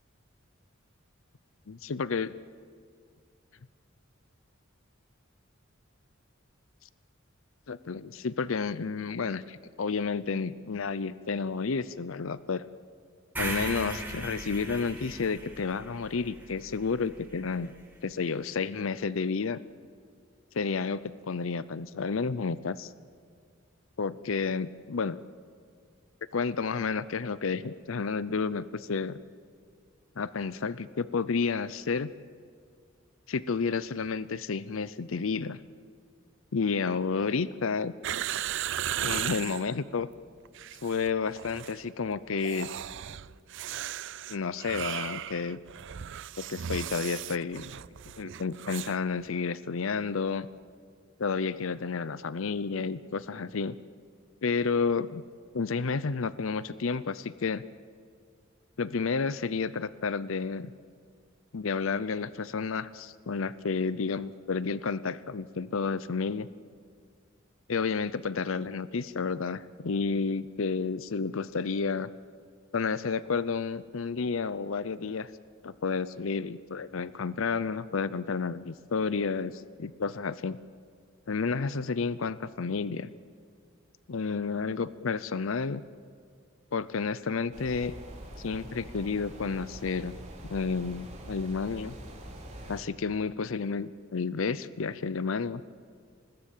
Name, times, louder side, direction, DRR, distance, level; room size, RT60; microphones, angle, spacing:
voice 1, 1.8-2.3 7.7-12.7 13.4-17.7 18.0-19.6 20.5-22.9 24.0-25.2 26.3-29.2 30.2-32.1 33.3-35.6 36.5-37.9 39.0-40.1 40.8-42.7 44.3-45.6 46.4-47.7 48.2-50.5 51.2-53.8 54.4-55.2 55.5-57.6 58.8-60.7 61.5-66.5 67.7-72.1 72.7-75.3 75.6-80.6 81.3-83.1 84.1-85.8 86.7-87.9 88.4-90.1 90.5-91.9 92.7-95.6, left 5 dB, 75° left, 16 dB, 0.6 m, -31 dB
sound 1, 13.3-17.5, right 1 dB, 10° right, 5.1 m, -38 dB
sound 2, 38.0-39.7 40.4-41.1 41.4-41.8 42.4-49.0 49.2-49.3, right 11 dB, 60° right, 0.5 m, -36 dB
sound 3, 87.5-92.8, right 1 dB, 35° right, 3.7 m, -44 dB
24.5 x 20.0 x 7.3 m, 2.2 s
head